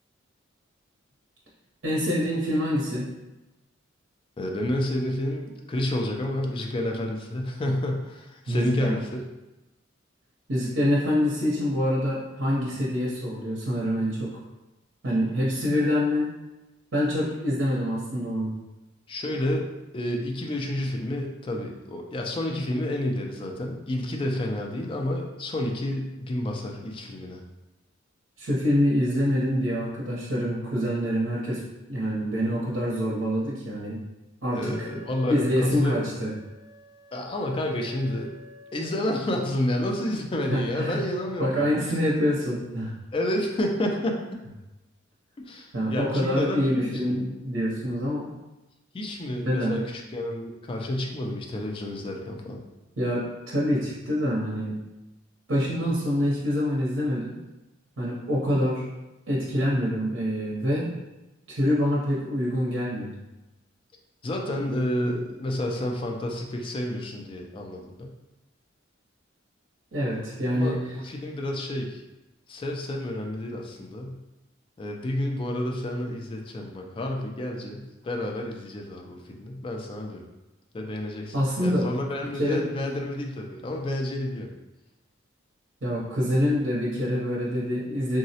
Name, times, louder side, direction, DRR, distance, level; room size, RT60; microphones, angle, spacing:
voice 1, 1.8-3.1 8.5-9.0 10.5-14.3 15.0-16.3 16.9-18.5 28.4-31.6 31.9-34.0 34.4-34.7 35.3-36.3 40.5-41.0 41.4-42.9 45.7-48.3 49.5-49.8 53.0-54.8 55.5-57.3 58.0-58.8 59.3-60.9 61.5-63.1 69.9-70.8 81.3-81.9 82.4-82.6 85.8-88.2, equal, 75° right, -6 dB, 0.7 m, -25 dB
voice 2, 4.4-9.2 19.1-27.4 34.5-36.2 37.1-38.3 38.7-42.0 43.1-44.2 45.4-47.2 48.9-52.6 64.2-68.1 70.5-72.0 72.5-74.2 74.8-80.2 80.7-81.4 81.6-84.5, left 1 dB, 25° left, 1 dB, 0.3 m, -30 dB
Wind instrument woodwind instrument, 34.7-39.1, left 3 dB, 55° left, 0.9 m, -49 dB
3.6 x 2.0 x 2.7 m, 1.0 s
head